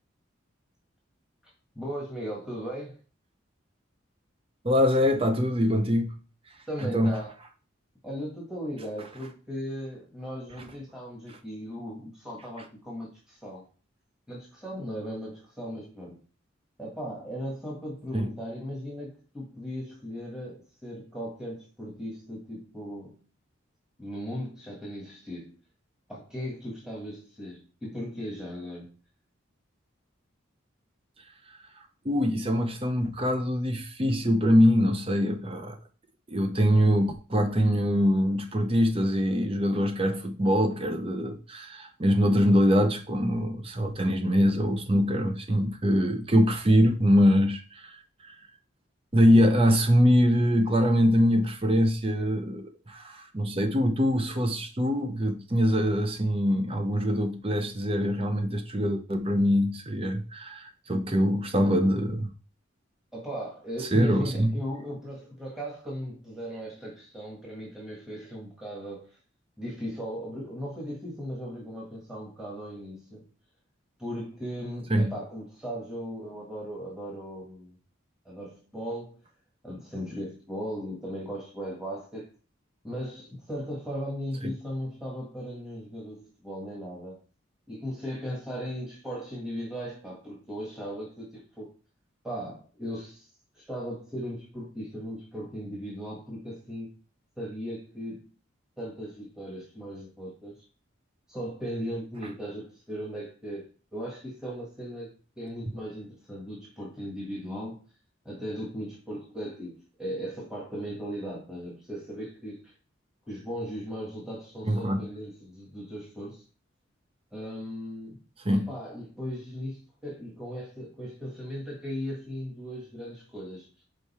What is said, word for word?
Boas, Miguel, tudo bem? Olá, Zé, está tudo e contigo? Também Então, está. Olha, eu estou-te a ligar porque nós ontem estávamos aqui, o, o pessoal estava aqui com uma discussão. Uma discussão, não é bem uma discussão, mas pronto. Epá, era só para te sim. perguntar, imagina que tu podias escolher ser qualquer desportista, tipo, no mundo que já tenha existido. Pá, quem é que tu gostavas de ser? E porquê já agora? Ui, isso é uma questão um bocado difícil para mim, não sei. ah, Eu tenho, claro que tenho desportistas e jogadores, quer de futebol, quer de mesmo de outras modalidades, como sei lá, o ténis de mesa ou o snooker, assim, que, que eu prefiro, mas daí a, a assumir claramente a minha preferência, não sei, tu, tu se fosses tu, que tinhas assim algum jogador que tu pudesses dizer realmente este jogador para mim seria aquele que eu gostava de Opá, de eu- ser, ou imagina, assim. eu, eu por, por acaso quando me puseram esta questão, para mim também foi assim um bocado difícil, obri- não foi difícil, mas obrigou-me a pensar um bocado ao início, porque, Sim, epá, como tu sabes, eu, eu adoro, adoro, adoro futebol, eu sempre joguei futebol e também gosto bué de basquete, mas de certa forma a minha sim, intuição não estava para nenhum jogador de futebol nem nada, e comecei a pensar em desportos individuais, pá, porque eu achava que, tipo, pá, eu s- gostava de ser um desportista num desporto individual, porque assim sabia que tantas vitórias como as derrotas só dependiam de mim, estás a perceber onde é que. Eu acho que isso é uma cena que é muito mais interessante do desporto individual até do que no desporto coletivo. É essa parte da mentalidade, estás a perceber? Saber que, que os bons e os maus resultados são só claro. dependentes do, do teu esforço. Hum, Sim, epá, e depois nisto, e com, esta, com este pensamento, eu caí assim em duas grandes escolhas.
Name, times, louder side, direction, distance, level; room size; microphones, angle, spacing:
voice 1, 1.7-3.0 6.6-7.3 8.0-13.6 14.3-16.2 16.8-23.2 24.0-25.6 26.1-28.9 63.1-69.2 69.6-73.3 74.0-77.8 78.2-79.2 79.6-82.3 82.8-87.2 87.7-91.7 92.2-93.3 93.5-97.0 97.4-98.3 98.8-100.5 101.3-107.8 108.2-112.7 113.2-116.4 117.3-118.2 118.5-123.7, equal, 5° right, 1.5 m, -37 dB
voice 2, 4.6-6.1 6.8-7.1 18.1-18.3 32.0-35.8 36.3-48.0 48.2-48.4 49.1-62.3 63.9-64.5 74.9-75.1 114.6-115.0 118.4-118.7, equal, 30° right, 0.7 m, -23 dB
5.2 x 4.6 x 4.2 m
head